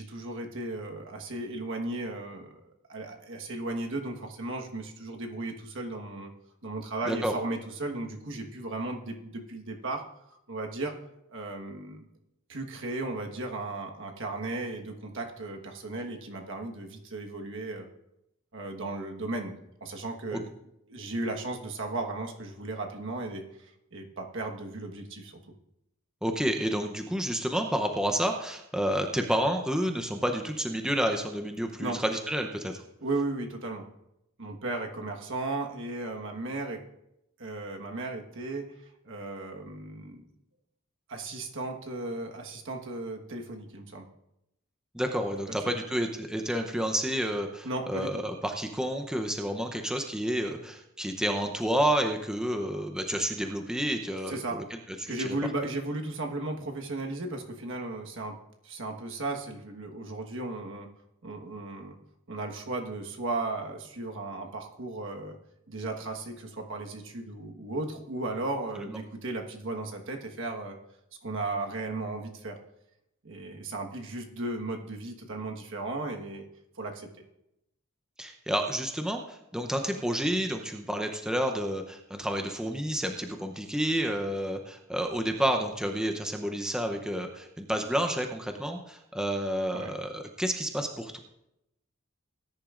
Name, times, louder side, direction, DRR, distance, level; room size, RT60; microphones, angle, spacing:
voice 1, 0.0-2.6 2.9-6.3 6.6-10.0 10.5-10.9 11.3-12.1 12.5-17.9 18.5-19.5 19.8-20.5 20.9-25.4 31.8-32.0 33.0-33.8 34.4-36.8 37.4-38.6 39.0-40.3 41.1-44.0 45.7-45.8 47.6-48.2 54.3-54.6 55.1-58.4 58.6-60.9 61.2-62.0 62.3-65.4 65.7-70.8 71.2-72.6 73.2-76.4 76.8-77.1 89.7-89.9, right 2 dB, 60° right, 2 dB, 1.4 m, -35 dB
voice 2, 26.2-32.8 44.9-54.6 55.0-55.4 68.8-69.0 78.2-91.2, equal, 5° right, 4 dB, 0.7 m, -30 dB
19.0 x 10.5 x 2.5 m, 0.84 s
head